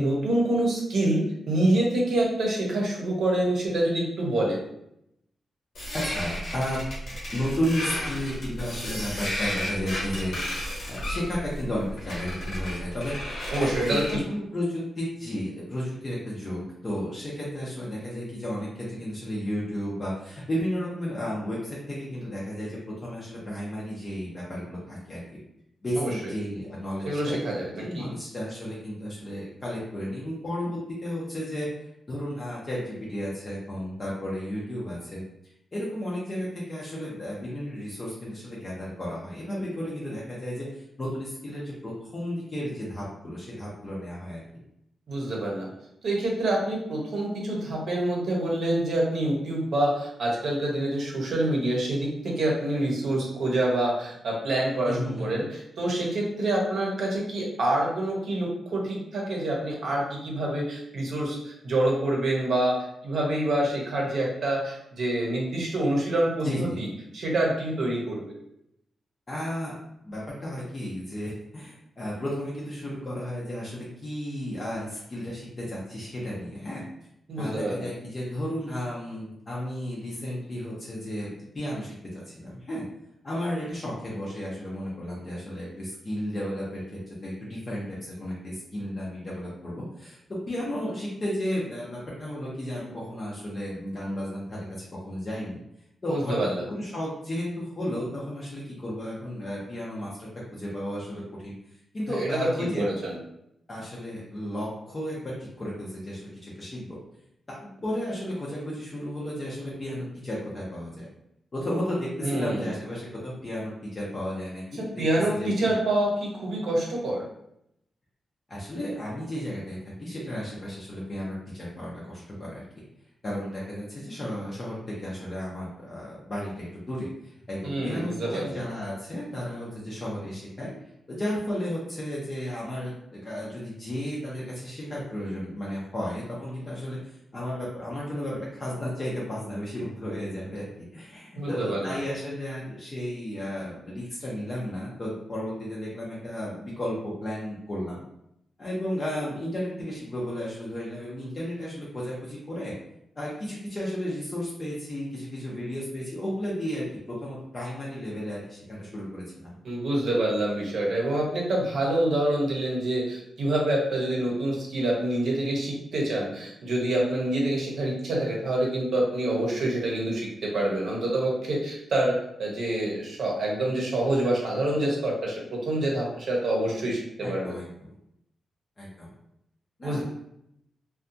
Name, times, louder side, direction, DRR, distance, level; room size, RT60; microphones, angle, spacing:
voice 1, 0.0-4.6 13.5-14.2 26.0-26.3 27.1-28.1 45.1-45.7 46.0-62.8 63.0-66.9 67.1-68.3 77.3-77.9 96.1-96.6 102.2-103.2 112.2-112.7 114.8-117.2 127.6-128.6 141.4-142.0 159.6-177.5 179.8-180.0, right 1 dB, 60° right, -2 dB, 0.7 m, -26 dB
chair squeek, 5.7-14.2, left 1 dB, 70° left, 1.1 m, -33 dB
voice 2, 5.9-6.9 7.3-10.4 10.9-25.2 25.8-27.4 27.8-31.7 32.1-35.2 35.7-44.4 54.8-55.4 66.4-66.8 69.3-69.7 70.0-76.8 77.3-82.8 83.2-95.6 96.0-101.5 101.9-102.9 103.7-107.0 107.5-107.6 107.8-111.1 111.5-115.0 115.3-115.7 118.5-122.6 123.2-130.7 131.1-148.0 148.6-152.7 153.2-159.5 177.2-177.9 178.8-179.1 179.8-180.0, equal, 30° left, -6 dB, 0.5 m, -33 dB
2.6 x 2.2 x 2.6 m, 0.78 s
wide cardioid pair, 155°, 0 cm